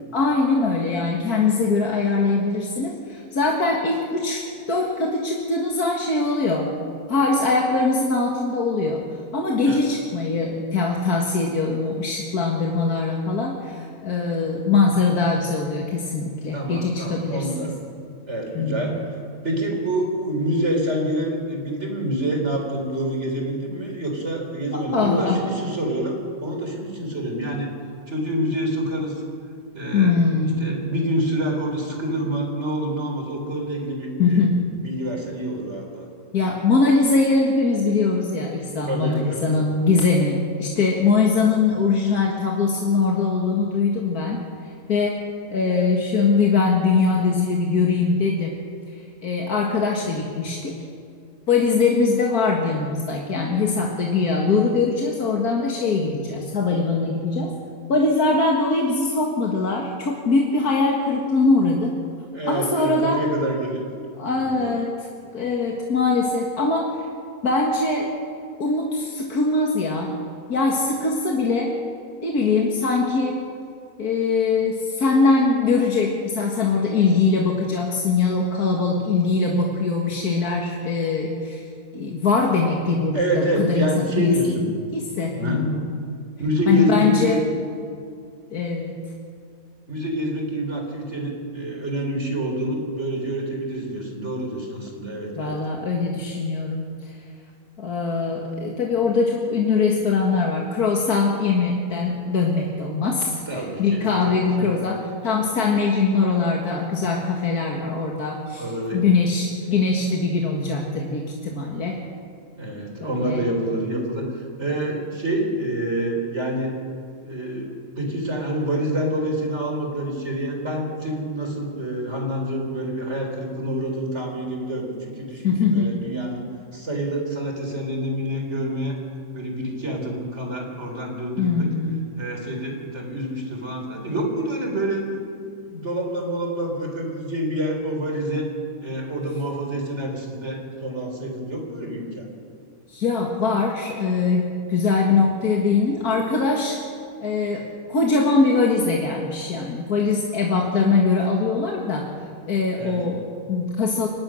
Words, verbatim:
Aynen öyle, yani kendinize göre ayarlayabilirsiniz. Zaten ilk üç dört katı çıktığınız an şey oluyor. Paris ayaklarınızın altında oluyor. Ama gece çıkmayı tavsiye ediyorum, o ışıklandırmalarla falan. Ee, manzara daha güzel oluyor kesinlikle. Gece Tamam, tamam, çıkabilirsiniz. oldu. Evet, Hı hı. güzel. Peki bu müze, sen gezebildin mi? Müze ne yaptın? Louvre'u gezebildin mi? Yoksa gezemedin mi? Onu da şunun için Aa, soruyorum. Onu da şunun için soruyorum. Yani çocuğu müzeye sokarız. Ee, işte hmm. bir gün sürer, orada sıkılır mı? Ne olur ne olmaz? O konuyla ilgili bir e, bilgi versen iyi olur galiba. Ya Mona Lisa'yı hepimiz biliyoruz ya, İhsan Tabii Mona tabii. Lisa'nın gizemi. İşte Mona Lisa'nın orijinal tablosunun orada olduğunu duydum ben. Ve e, şunu bir ben dünya gözüyle bir göreyim dedim. E, arkadaşla gitmiştik. Valizlerimiz de vardı yanımızdaki. Yani hesapta güya Louvre'u göreceğiz. Oradan da şeye gideceğiz. Havalimanına gideceğiz. Valizlerden dolayı bizi sokmadılar. Çok büyük bir hayal kırıklığına uğradık. Ama Evet, evet. sonradan Oraya kadar gelip. evet, evet maalesef, ama bence umut sıkılmaz ya. Yani sıkılsa bile ne bileyim sanki e, senden görecek. Mesela sen orada ilgiyle bakacaksın ya da o kalabalık ilgiyle bakıyor, bir şeyler e, var demek ki burada Evet, bu kadar evet. Yani insanın şey ilgi diyorsun. ise. Ha? Müze Hani gezmek bence gibi evet. müze gezmek gibi bir aktivitenin e, önemli bir şey olduğunu böylece öğretebiliriz diyorsun. Doğru diyorsun aslında. Evet, evet. Vallahi öyle düşünüyorum. Ee, tabii orada çok ünlü restoranlar var. Croissant yemekten dönmek de olmaz. Tabii Bir ki. kahve, bir croissant. Tam Stenmeyer'in oralarda güzel kafeler var orada. Olabilir. Güneş, güneşli bir gün olacaktır büyük ihtimalle. Evet, onlar da Öyle. yapılır, yapılır. Ee, şey, e, yani e, peki sen hani valizden dolayı seni almadılar içeriye. Ben senin nasıl e, Handancığım böyle bir hayal kırıklığına uğradığını tahmin edebiliyorum. Çünkü düşün ki böyle dünyanın sayılı sanat eserlerini bile görmeye böyle bir iki adım kala oradan döndürmek Hmm. e, seni tabii üzmüştür falan filan. Yok mu böyle böyle dolaplar molaplar bırakabileceği bir yer, o valizi e, orada muhafaza etseler üstünde sonra alsaydın, yok mu öyle bir imkan? Ya var, e, güzel bir noktaya değindin. Arkadaş e, kocaman bir valizle gelmiş yani. Valiz ebatlarına göre alıyorlar da e, Evet. o kasa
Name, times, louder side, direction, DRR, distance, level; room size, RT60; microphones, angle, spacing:
voice 1, 0.1-6.7 7.1-9.0 9.3-17.7 18.5-19.0 24.9-25.4 29.9-30.6 34.2-34.6 36.3-44.4 44.9-45.2 45.5-48.5 49.2-50.8 51.5-57.5 57.9-62.0 62.5-63.2 64.2-65.1 65.3-67.0 67.4-68.1 68.6-70.1 70.5-71.7 72.2-73.4 74.0-81.6 81.9-84.6 84.9-85.9 86.7-87.5 88.5-88.9 95.4-97.1 97.8-112.0 113.0-113.5 125.4-126.0 131.4-132.1 142.9-146.8 147.2-152.1 152.5-154.1, left 4 dB, 80° left, 0 dB, 2.4 m, -22 dB
voice 2, 16.5-17.7 18.3-19.0 19.4-27.7 28.1-29.2 29.7-34.5 34.8-36.1 38.8-39.6 62.3-63.8 64.2-64.7 83.1-84.6 85.4-85.7 86.4-87.4 89.9-95.6 103.5-104.7 108.6-109.0 109.6-109.7 112.5-116.7 117.2-126.5 126.7-129.0 129.3-131.7 132.2-135.3 135.7-138.5 138.8-142.3 152.8-153.0, right 1 dB, 50° right, 2 dB, 4.3 m, -27 dB
24.5 x 19.5 x 6.3 m, 2.3 s
omnidirectional pair, 1.6 m